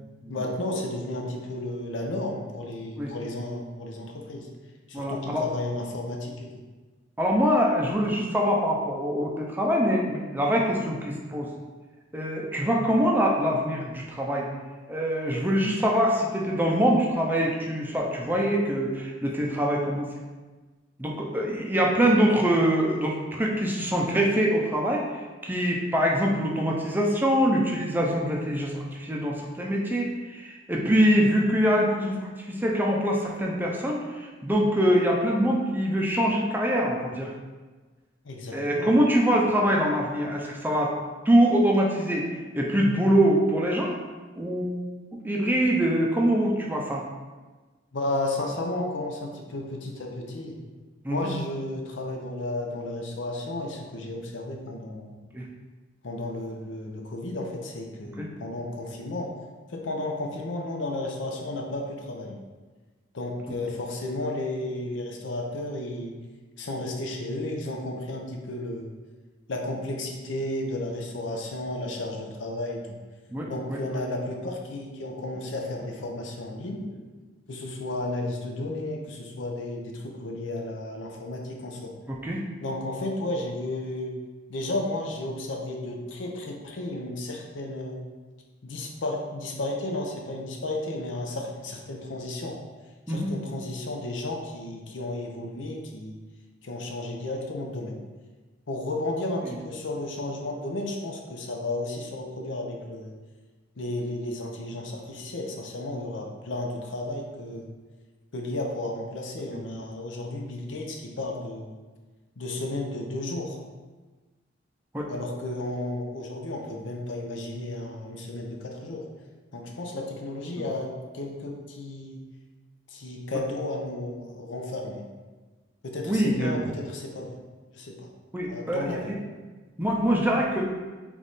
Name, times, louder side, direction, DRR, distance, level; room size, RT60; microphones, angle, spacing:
voice 1, 0.3-4.5 4.9-6.6 38.2-38.9 47.9-50.6 51.1-55.2 56.0-59.3 59.7-62.4 63.1-66.1 66.6-68.9 69.5-73.0 73.5-77.0 77.5-81.9 82.6-84.2 84.5-88.0 88.6-92.6 93.1-96.2 96.6-98.0 98.7-103.1 103.8-107.7 108.3-111.8 112.4-113.6 115.1-119.0 119.5-122.2 122.9-125.1 125.8-127.4 127.7-128.1 128.5-129.1, left 2 dB, 75° left, 1 dB, 0.6 m, -33 dB
voice 2, 4.9-5.4 7.2-11.5 12.1-14.5 14.9-20.1 21.0-32.2 32.5-37.3 38.5-41.0 41.2-42.3 42.6-44.0 44.4-44.9 45.1-47.0 51.0-51.3 55.3-55.5 58.2-58.3 73.3-74.0 82.1-82.4 93.1-93.3 109.5-109.6 114.9-115.1 126.1-126.7 128.3-129.1 129.8-130.7, equal, 10° right, -2 dB, 0.5 m, -24 dB
3.5 x 3.1 x 4.0 m, 1.3 s
head